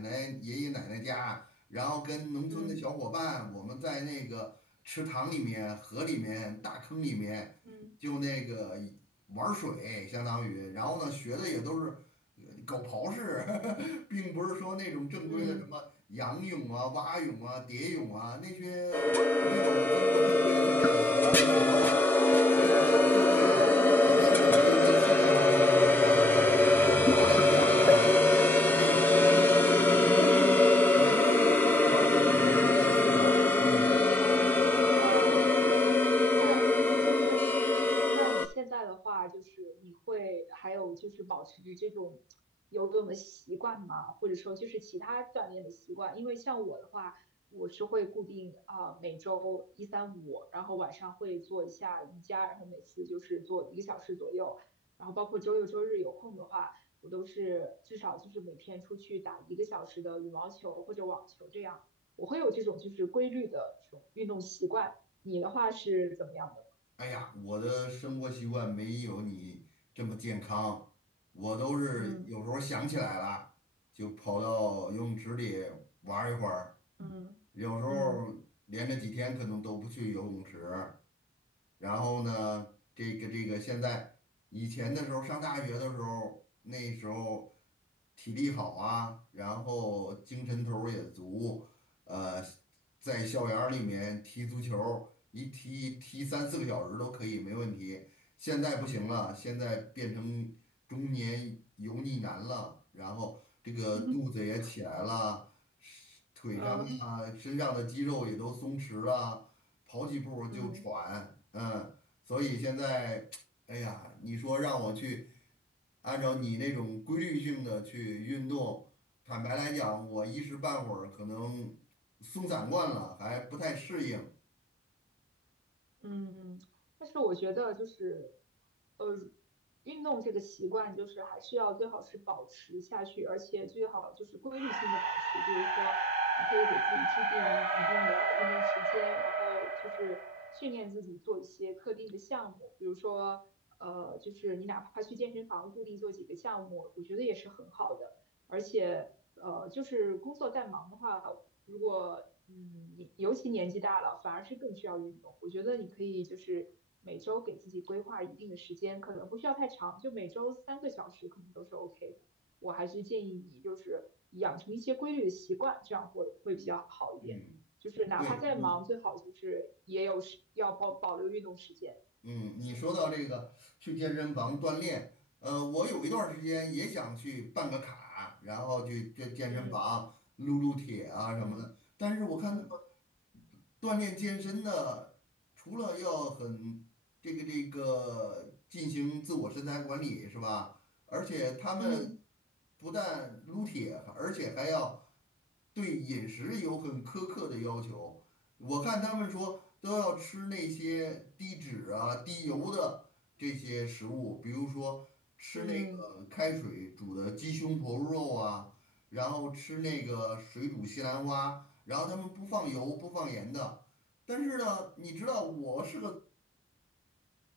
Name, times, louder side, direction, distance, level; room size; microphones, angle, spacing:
voice 1, 0.0-4.5 4.8-7.5 8.0-8.9 9.3-12.0 12.4-15.8 16.1-19.2 19.4-22.0 22.5-23.7 24.1-25.6 25.9-28.3 28.7-34.0 67.0-69.7 70.0-70.9 71.3-73.5 74.0-76.7 77.5-78.4 78.7-80.9 81.8-82.7 83.0-84.1 84.5-86.4 86.6-87.5 88.2-91.7 92.1-92.5 93.0-98.1 98.4-100.6 100.9-103.4 103.6-105.5 105.8-109.5 109.9-111.9 112.3-113.3 113.7-115.3 116.0-118.8 119.3-121.8 122.2-124.3 167.2-167.5 168.2-168.7 172.2-175.1 175.4-180.1 180.4-181.7 182.0-182.8 183.3-183.5 183.8-185.1 185.7-186.8 187.2-190.8 191.1-192.0 192.8-195.0 195.8-198.2 198.6-203.0 203.4-205.1 205.4-208.7 209.1-213.8 214.3-216.1, left 1 dB, 50° left, 2.1 m, -36 dB
voice 2, 2.5-2.9 7.6-7.9 15.2-15.7 23.5-23.8 29.2-29.6 34.9-35.9 36.4-36.7 37.1-37.4 38.0-42.2 42.7-47.2 47.5-54.5 55.0-56.7 57.0-61.8 62.2-64.9 65.2-66.5 72.0-72.3 77.0-77.4 77.9-78.2 103.9-104.2 104.6-104.7 106.5-107.0 110.5-110.9 126.0-126.6 127.0-128.3 129.0-129.3 129.9-136.0 136.4-140.2 140.5-143.4 143.8-148.1 148.5-149.1 149.4-151.3 151.7-156.6 157.0-162.1 162.6-164.0 164.3-167.4 167.8-172.0 174.5-174.7 179.5-179.8 181.4-181.7 182.4-182.7 191.8-192.2 205.5-206.0, right 2 dB, 75° right, 1.0 m, -37 dB
sound 1, 18.9-38.5, left 2 dB, 10° left, 0.7 m, -24 dB
sound 2, 134.6-140.7, right 3 dB, 40° right, 1.5 m, -31 dB
12.0 x 4.6 x 3.9 m
head